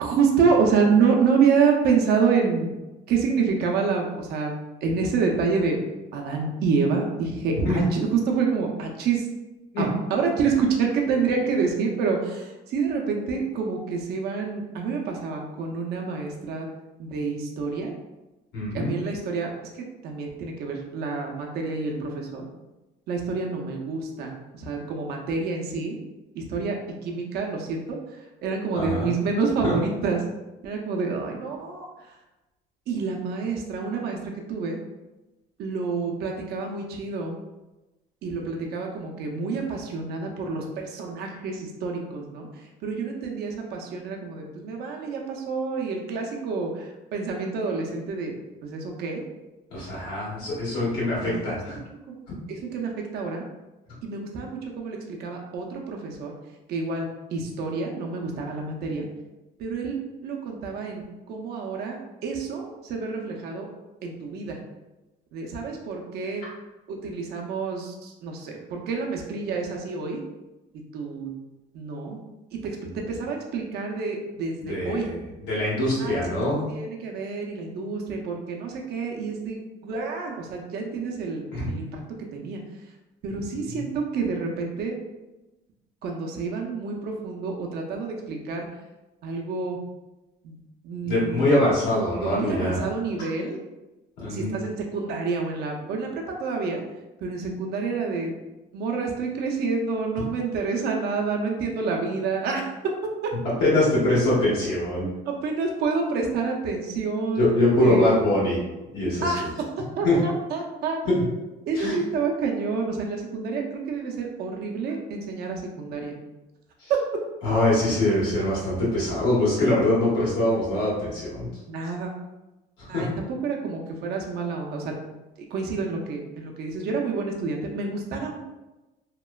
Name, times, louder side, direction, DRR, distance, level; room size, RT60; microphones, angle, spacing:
voice 1, 0.0-2.7 3.1-4.5 4.8-5.8 6.1-9.2 9.8-16.7 17.0-17.9 18.7-19.5 19.8-22.4 23.1-26.0 26.3-26.8 27.0-28.0 28.4-30.2 30.6-32.2 32.9-34.8 35.6-37.3 38.2-42.5 42.8-48.3 48.6-49.2 51.2-51.4 52.1-52.2 52.5-53.4 54.0-56.3 56.7-59.1 59.6-60.0 60.2-61.0 61.3-62.0 62.2-63.7 64.0-64.6 65.3-66.4 66.9-70.2 70.9-71.3 71.7-72.2 72.5-75.1 76.0-76.2 76.7-82.0 82.3-82.6 83.2-84.9 86.0-88.7 89.2-89.8 90.4-90.6 90.8-91.5 92.2-93.6 94.3-96.8 97.2-98.3 98.7-102.7 105.3-107.5 107.8-108.2 109.2-109.5 109.8-111.0 111.7-116.2 116.9-117.0 121.7-122.1 122.9-124.9 125.5-128.4, right 5 dB, 70° right, 1 dB, 0.5 m, -28 dB
voice 2, 18.5-18.9 28.7-29.1 29.6-29.7 49.7-51.8 72.8-72.9 74.6-76.7 81.5-81.7 83.7-83.8 91.0-92.8 94.2-94.5 103.6-105.1 107.4-108.6 108.9-109.3 110.0-110.2 111.0-111.3 111.7-111.9 116.8-116.9 117.4-121.5 122.8-123.1, left 1 dB, 90° left, -7 dB, 1.3 m, -23 dB
2.9 x 2.1 x 2.3 m, 1.0 s
cardioid pair, 110°, 17 cm